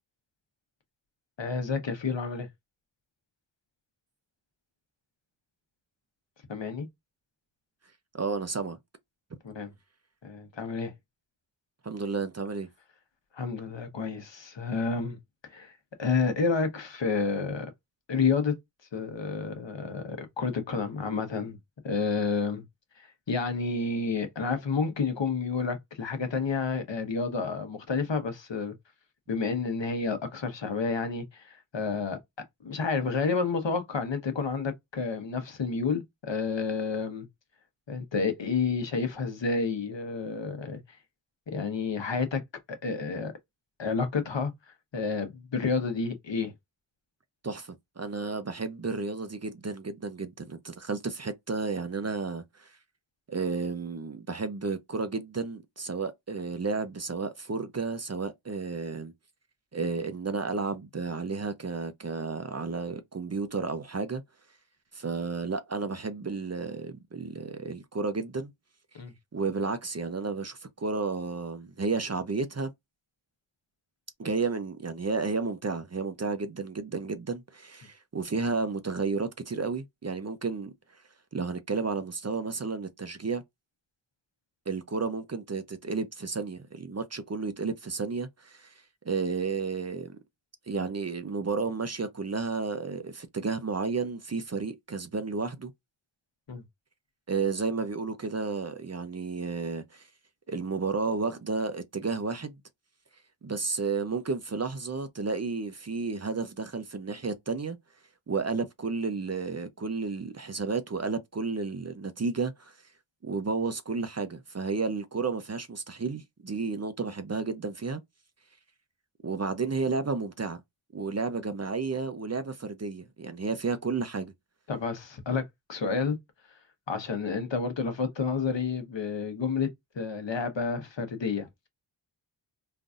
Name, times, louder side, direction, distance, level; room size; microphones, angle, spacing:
voice 1, 1.4-2.5 6.5-6.9 9.4-9.7 10.2-10.9 13.3-15.2 15.5-17.7 18.1-18.5 18.9-21.6 21.8-22.6 23.0-28.7 29.3-32.2 32.6-37.3 37.9-40.8 41.5-42.4 42.7-43.3 43.8-44.5 44.9-46.5 68.9-69.1 96.5-96.6 124.7-125.4 125.7-126.2 126.9-129.7 129.9-131.7, left 4 dB, 65° left, 1.1 m, -30 dB
voice 2, 8.1-8.8 11.8-12.7 47.4-52.8 53.3-59.1 59.7-64.2 64.9-68.5 69.3-72.7 74.2-80.7 81.3-83.4 84.7-90.2 90.7-95.7 97.3-100.1 100.5-102.6 103.4-107.8 108.3-112.7 113.2-118.0 119.2-120.6 120.9-124.3, right 4 dB, 35° right, 0.6 m, -32 dB
3.8 x 2.6 x 2.4 m
wide cardioid pair, 65°, 48 cm